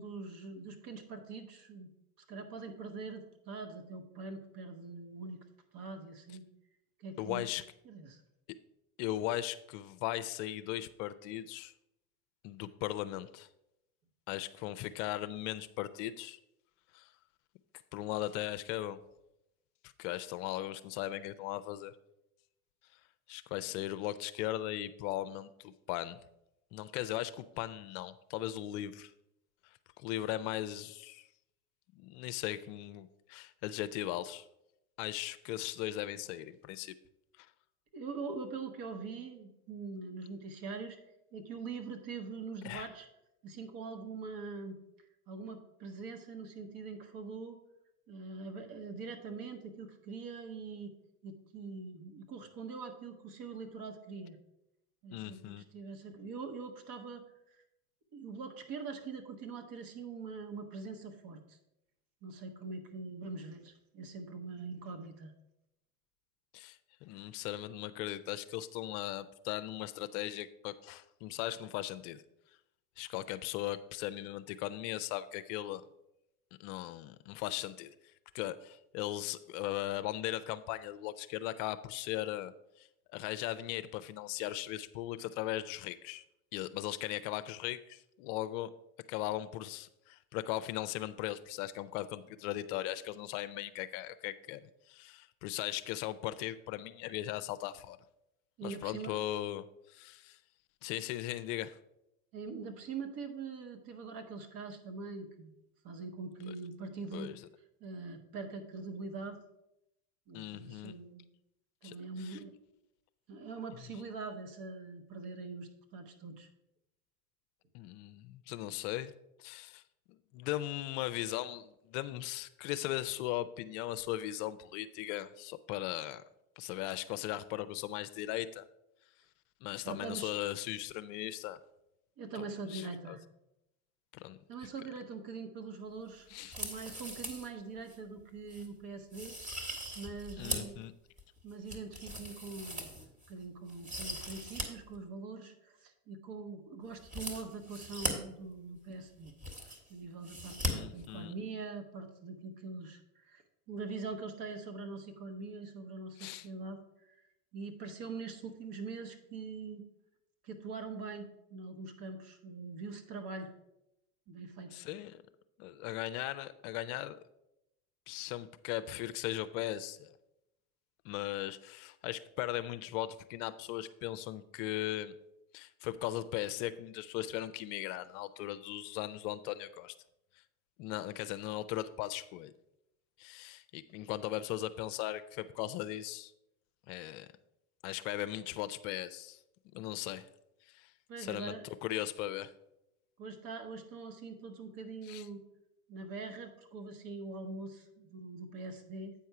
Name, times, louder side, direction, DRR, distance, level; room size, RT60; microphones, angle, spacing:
voice 1, 0.0-1.9 2.3-5.4 5.7-6.5 7.0-7.5 7.8-8.2 37.9-41.0 41.3-43.1 43.4-44.8 45.3-47.6 48.1-50.9 51.2-54.4 55.0-57.2 57.5-57.6 58.1-61.6 62.2-65.3 98.6-99.2 102.3-105.5 105.8-107.3 107.8-109.4 110.3-111.3 111.8-112.5 113.3-116.5 129.8-130.3 132.2-133.2 134.5-139.4 139.9-140.8 141.4-142.9 143.3-149.3 149.9-153.4 153.7-157.3 157.5-159.8 160.4-163.5 164.3-164.8 191.1-191.6 193.2-195.4 195.9-199.1, right 4 dB, 50° right, 6 dB, 1.5 m, -43 dB
voice 2, 7.2-7.6 9.0-11.7 12.4-13.5 14.3-16.4 16.9-17.1 17.9-19.0 20.0-21.9 23.3-26.2 26.7-29.1 29.6-31.3 31.9-34.5 35.0-36.9 37.4-37.5 42.6-42.9 55.1-55.6 66.5-72.2 73.0-75.8 76.6-77.9 78.3-86.2 86.5-88.7 89.1-98.0 98.6-100.4 100.8-101.8 107.1-107.3 110.3-110.9 111.8-112.4 117.7-119.1 119.4-119.8 120.3-126.2 126.6-128.7 129.6-131.6 132.7-133.2 134.1-134.4 136.3-136.6 140.4-140.9 150.7-151.3 156.2-156.5 164.7-165.2 165.6-167.2 168.1-170.1 171.0-175.1 175.5-179.9 180.8-182.5 183.2-186.3 186.9-187.3 187.8-189.4 189.7-190.3 190.7-190.9 191.2-191.6 191.8-192.5 195.0-195.3, left 14 dB, 55° left, 12 dB, 0.5 m, -38 dB
sound 1, 136.4-137.5 137.9-138.0 138.5-138.7 139.1-140.8 141.2-143.3 143.7-144.7 144.9-145.0 147.0-148.1 148.9-149.0 149.2-149.9 150.2-150.7 151.0-151.1, equal, 15° right, 1.6 m, -39 dB
8.5 x 4.6 x 5.6 m, 0.86 s
hypercardioid pair, 100°, 44 cm